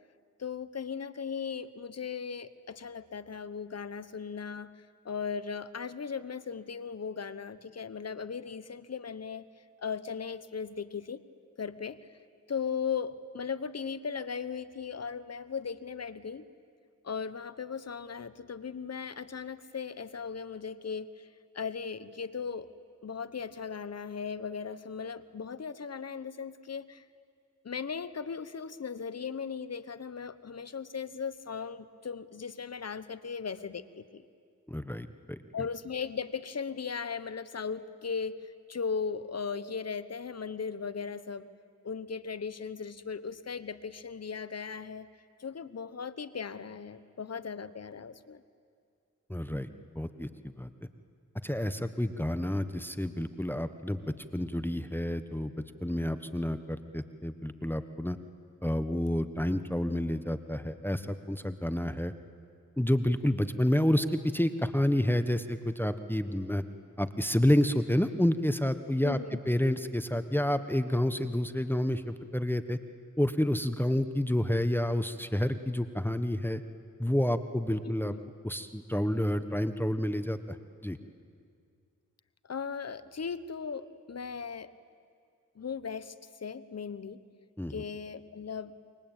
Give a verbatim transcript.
तो कहीं न कहीं मुझे अच्छा लगता था वो गाना सुनना और आज भी जब मैं सुनती हूँ वो गाना, ठीक है? मतलब अभी रिसेंटली मैंने अ, चेन्नई एक्सप्रेस देखी थी घर पे, तो मतलब वो टीवी पे लगाई हुई थी और मैं वो देखने बैठ गई और वहाँ पे वो सॉन्ग आया तो तभी मैं अचानक से ऐसा हो गया मुझे कि अरे! ये तो बहुत ही अच्छा गाना है वगैरह सब मतलब बहुत ही अच्छा गाना है इन द सेंस कि मैंने कभी उसे उस नज़रिए में नहीं देखा था, मैं हमेशा उसे एज़ अ सॉन्ग जो जिसमें मैं डांस करती थी वैसे देखती थी। Right, right. और उसमें एक डिपिक्शन दिया है मतलब साउथ के जो अ, ये रहते हैं मंदिर वगैरह सब, उनके ट्रेडिशंस, रिचुअल उसका एक डिपिक्शन दिया गया है, जो कि बहुत ही प्यारा है, बहुत ज़्यादा प्यारा है उसमें। राइट, बहुत ही अच्छी बात है। अच्छा, ऐसा कोई गाना जिससे बिल्कुल आपकी ना बचपन जुड़ी है, जो बचपन में आप सुना करते थे, बिल्कुल आपको ना अ, वो टाइम ट्रैवल में ले जाता है, ऐसा कौन-सा गाना है जो बिल्कुल बचपन में और उसके पीछे एक कहानी है, जैसे कुछ आपकी म आपकी सिबलिंग्स होते हैं ना, उनके साथ कोई या हुँ, आपके हुँ। पेरेंट्स के साथ या आप एक गाँव से दूसरे गाँव में शिफ्ट कर गए थे और फिर उस गाँव की जो है या उस शहर की जो कहानी है, वो आपको बिल्कुल आप उस ट्रैवल टाइम ट्रैवल में ले जाता है? जी। अ, जी, तो मैं हूँ वेस्ट से मेनली हुँ, कि हुँ। मतलब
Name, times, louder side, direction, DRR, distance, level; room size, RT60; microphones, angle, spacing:
voice 1, 0.4-9.4 9.8-11.2 11.6-12.1 12.5-16.4 17.0-21.3 21.5-22.7 23.0-27.0 27.6-34.2 35.5-41.5 41.8-45.1 45.4-48.4 69.0-69.4 78.0-78.2 82.5-84.7 85.5-86.1 86.4-87.2 87.7-88.7, left 6 dB, 55° left, 15 dB, 1.2 m, -37 dB
voice 2, 34.7-35.4 49.3-49.7 49.9-50.9 51.4-54.0 54.3-58.2 58.6-62.1 62.8-66.6 67.0-69.2 69.5-72.8 73.2-76.6 77.0-78.1 78.4-80.6 80.8-81.0 87.6-87.7, left 1 dB, 5° left, 10 dB, 1.2 m, -29 dB
28.5 x 23.0 x 9.0 m, 2.3 s
cardioid pair, 50°, 31 cm